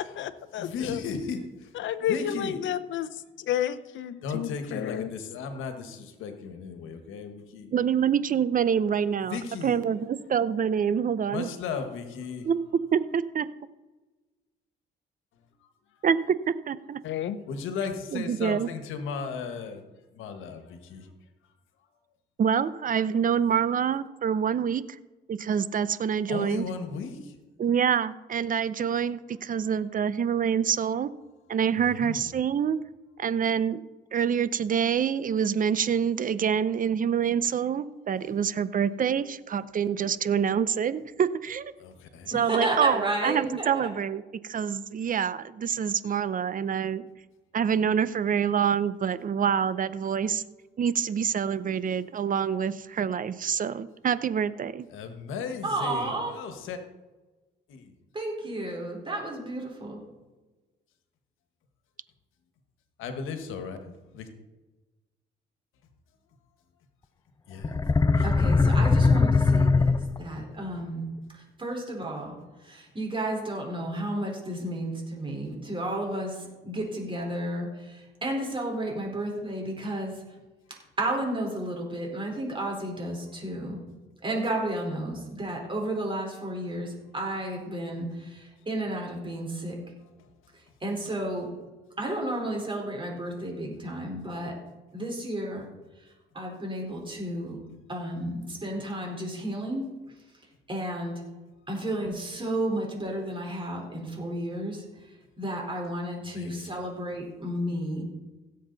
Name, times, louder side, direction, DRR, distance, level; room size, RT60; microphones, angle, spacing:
voice 1, 0.0-1.0 1.7-3.1 3.5-5.1 17.0-17.4, left 10 dB, 70° left, 14 dB, 0.8 m, -31 dB
voice 2, 0.6-1.7 2.1-2.6 4.2-7.7 9.3-9.8 11.3-12.5 17.4-19.8 20.1-21.1 26.3-27.4 31.7-32.3 41.8-42.4 54.9-56.8 57.7-57.9 63.0-64.3 67.5-68.2 106.3-106.7, left 5 dB, 90° left, 7 dB, 1.5 m, -36 dB
voice 3, 7.7-11.5 12.4-12.6 12.9-13.5 16.0-17.0 18.1-18.7 22.4-24.8 25.3-26.7 27.6-31.1 31.5-32.8 33.2-33.8 34.1-41.7 42.3-47.1 47.5-50.4 50.8-54.9, right 7 dB, 45° right, 16 dB, 0.7 m, -26 dB
voice 4, 42.3-43.9 55.6-56.4 58.1-60.0 68.2-71.1 71.3-80.2 81.0-83.8 84.2-89.8 90.8-91.5 92.0-94.6 94.9-95.7 96.0-96.1 96.3-97.6 97.9-99.9 100.7-101.2 101.7-104.8 105.4-108.0, right 1 dB, 25° right, 0 dB, 4.3 m, -32 dB
sound 1, 67.6-70.4, left 4 dB, 20° left, 0.5 m, -21 dB
17.0 x 7.6 x 4.0 m, 1.2 s
cardioid pair, 90°, 20 cm